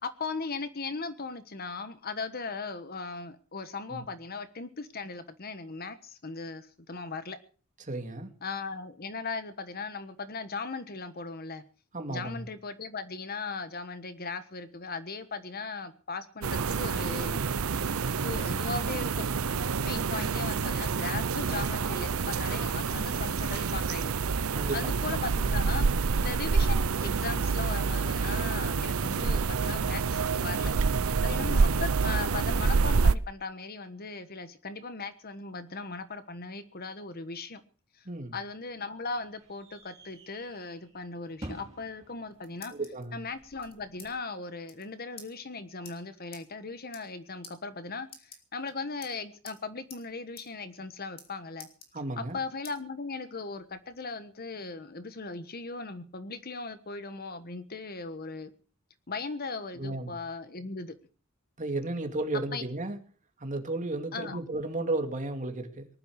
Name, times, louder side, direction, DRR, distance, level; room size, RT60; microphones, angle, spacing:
voice 1, 0.0-7.4 8.4-11.6 12.1-17.4 18.2-19.2 19.8-24.1 24.7-25.9 26.2-30.7 31.2-37.6 38.0-38.1 38.3-42.7 43.1-51.7 52.2-58.5 59.1-60.9 62.5-62.6 64.1-64.4, left 4 dB, 45° left, 11 dB, 1.3 m, -38 dB
voice 2, 7.8-8.3 11.9-12.5 24.5-25.0 31.4-31.6 38.0-38.3 42.7-43.2 51.9-52.4 59.7-60.2 61.6-63.0 63.4-65.9, right 2 dB, 35° right, 5 dB, 2.5 m, -34 dB
sound 1, 16.4-33.1, right 5 dB, 80° right, 0.7 m, -27 dB
sound 2, 38.1-44.1, right 1 dB, 20° right, 7.2 m, -50 dB
sound 3, 42.0-43.0 43.6-44.1 44.4-44.5 44.6-44.8 45.2-45.3 45.8-45.9 46.3-46.4 46.8-47.2 47.4-47.5 48.0-48.7 49.0-49.6 49.9-50.0 50.4-50.5 50.8-51.3 51.6-52.3 52.6-52.8 53.3-54.1, left 4 dB, 25° left, 3.2 m, -49 dB
19.0 x 11.5 x 6.4 m, 0.41 s
head